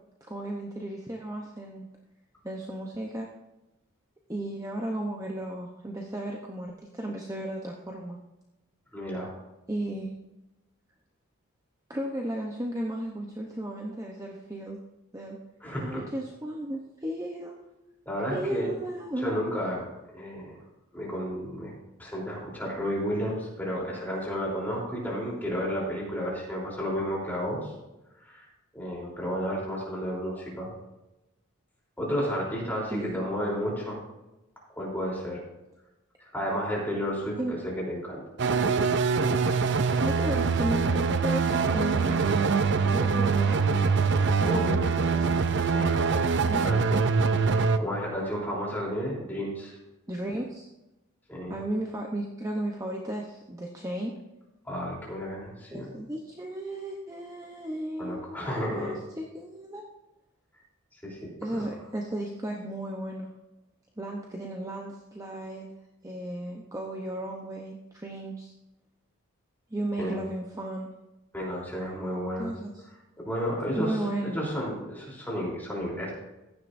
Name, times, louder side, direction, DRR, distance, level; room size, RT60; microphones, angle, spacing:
voice 1, 0.3-1.9 2.4-3.3 4.3-8.2 9.7-10.1 11.9-14.8 15.1-15.4 15.8-17.6 18.3-19.4 32.9-33.2 37.4-37.5 40.0-42.3 42.7-43.6 44.3-44.6 45.0-45.4 46.5-46.6 50.1-50.7 51.5-54.1 55.7-59.8 61.4-63.3 64.0-65.7 66.0-68.5 69.7-70.9 72.4-72.8 73.8-74.4, right 1 dB, 15° right, 0 dB, 0.8 m, -34 dB
voice 2, 8.9-9.3 15.6-16.0 18.1-18.7 19.2-20.6 20.9-21.7 22.0-27.7 28.2-28.5 28.7-30.7 32.0-34.0 34.8-35.4 36.2-38.2 44.4-44.8 45.6-46.0 46.6-47.0 47.5-49.8 51.3-51.6 54.7-55.9 58.0-59.0 61.0-61.6 70.0-70.2 71.3-72.5 73.2-76.1, equal, 10° left, -4 dB, 3.5 m, -32 dB
sound 1, 38.4-47.8, right 4 dB, 55° right, 0.5 m, -24 dB
15.5 x 10.5 x 2.6 m, 0.98 s
head